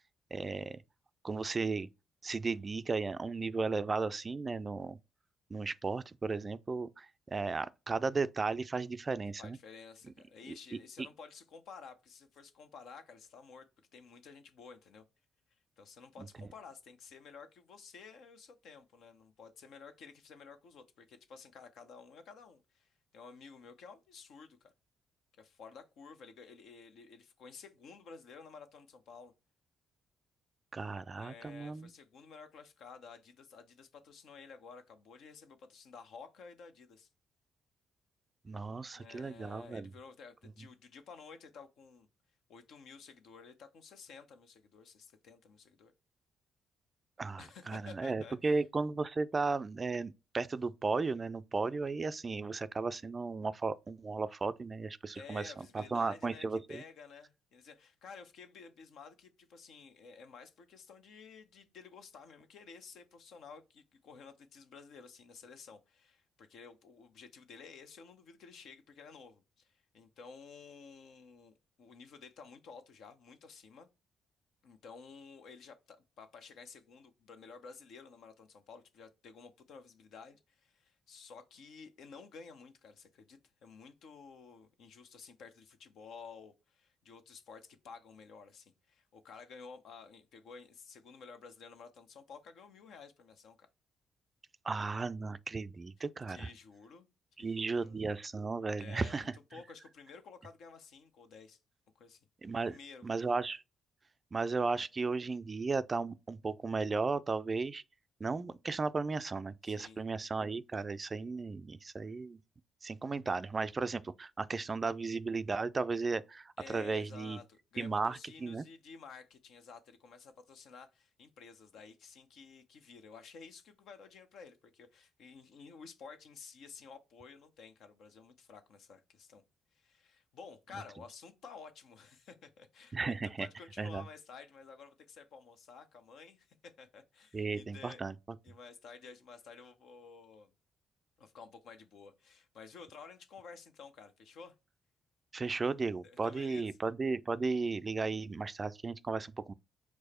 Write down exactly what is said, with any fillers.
Eh, quando você se dedica a um nível elevado assim, né, no, no esporte, por exemplo, é, a- cada detalhe faz diferença, Faz né? diferença, cara. E, Ixi, e- e você não e- pode se comparar, porque se você for se comparar, cara, você tá morto, porque tem muita gente boa, entendeu? Então você não pode se entendo. comparar, você tem que ser melhor que você e o seu tempo, né? Não pode ser melhor que ele que ser melhor que os outros, porque, tipo assim, cara, cada um é cada um. Tem um amigo meu que é um absurdo, cara, que é fora da curva. Ele, ele, ele, ele ficou em segundo brasileiro na Maratona de São Paulo. Caraca, É, foi mano. segundo melhor classificado. A Adidas, a Adidas patrocinou ele agora, acabou de receber o patrocínio da Roca e da Adidas. Nossa, que legal, É, ele velho. virou de, do dia pra noite, ele tava com oito mil seguidores, ele tá com sessenta mil seguidores, setenta mil seguidores. Ah, cara, é, porque quando você tá é, perto do pódio, né, no pódio, aí assim, você acaba sendo um, hofo- um holofote, né, e as pessoas É, a começam, passam a visibilidade, né, conhecer que você. pega, né? Quer dizer, cara, eu fiquei abi- abismado que, tipo assim, é, é mais por questão de, de dele gostar mesmo, querer ser profissional que, que correu no atletismo brasileiro, assim, na seleção. Porque o, o objetivo dele é esse, eu não duvido que ele chegue, porque ele é novo. Então, o nível dele tá muito alto já, muito acima. Então, ele já tá, pra, pra chegar em segundo, pra melhor brasileiro na Maratona de São Paulo, tipo, já pegou uma puta visibilidade. Só que ele não ganha muito, cara, você acredita? É muito injusto, assim, perto de futebol, de outros esportes que pagam melhor, assim. O cara ganhou, a- pegou em segundo melhor brasileiro na Maratona de São Paulo, o cara ganhou mil reais de premiação, cara. Ah, não acredito, Te cara. juro, te Que juro. judiação, velho. É muito pouco, acho que o primeiro colocado ganhava cinco ou dez, uma coisa assim. Mas, Primeiro, mas eu primeiro. acho, mas eu acho que hoje em dia tá um, um pouco melhor, talvez. Não questão da premiação, né? Que essa Sim. premiação aí, cara, isso aí, isso aí, sem comentários. Mas, por exemplo, a questão da visibilidade, talvez é É, através de, exato. de Ganha marketing, patrocínios né? de, de marketing, exato. Ele começa a patrocinar empresas, daí que sim que, que vira. Eu acho que é isso que vai dar o dinheiro pra ele, porque em- em- o esporte em si, assim, o apoio não tem, cara. O Brasil é muito fraco nessa questão. Bom, É cara, o triste. assunto tá ótimo. A gente pode continuar Verdade. mais tarde, mas agora eu vou ter que sair pra almoçar com a mãe. E, Eita, é de- importante, e importante. mais tarde, mais tarde eu vou, vou ficar um pouco mais de boa. Mas viu, outra hora a gente conversa então, cara. Fechou? Fechou, Diego. Então, Pode, beleza. pode, pode ligar aí mais tarde que a gente conversa um pouco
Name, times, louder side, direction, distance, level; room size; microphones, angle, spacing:
voice 1, 0.3-0.8 1.2-1.9 2.2-5.0 5.5-9.6 10.5-10.6 11.0-11.1 16.2-16.3 30.7-31.9 38.5-39.9 47.2-56.8 94.6-96.5 97.4-99.3 102.4-103.6 104.3-107.8 108.2-112.4 112.8-117.4 117.8-118.7 132.9-133.5 133.8-134.0 137.3-138.1 145.3-149.5, right 4 dB, 35° right, 0.3 m, -35 dB
voice 2, 9.4-13.7 13.9-15.0 15.8-24.6 25.4-29.3 31.1-37.1 38.9-42.1 42.5-45.9 47.4-48.6 55.1-73.9 74.6-93.6 96.3-97.1 97.4-98.0 98.8-101.6 102.0-102.3 102.6-103.4 109.6-110.0 116.6-129.4 129.7-138.0 138.4-140.5 141.2-144.5 146.0-146.7, left 5 dB, 65° left, 0.6 m, -53 dB
4.7 x 2.0 x 4.2 m
hypercardioid pair, 45°, 0 cm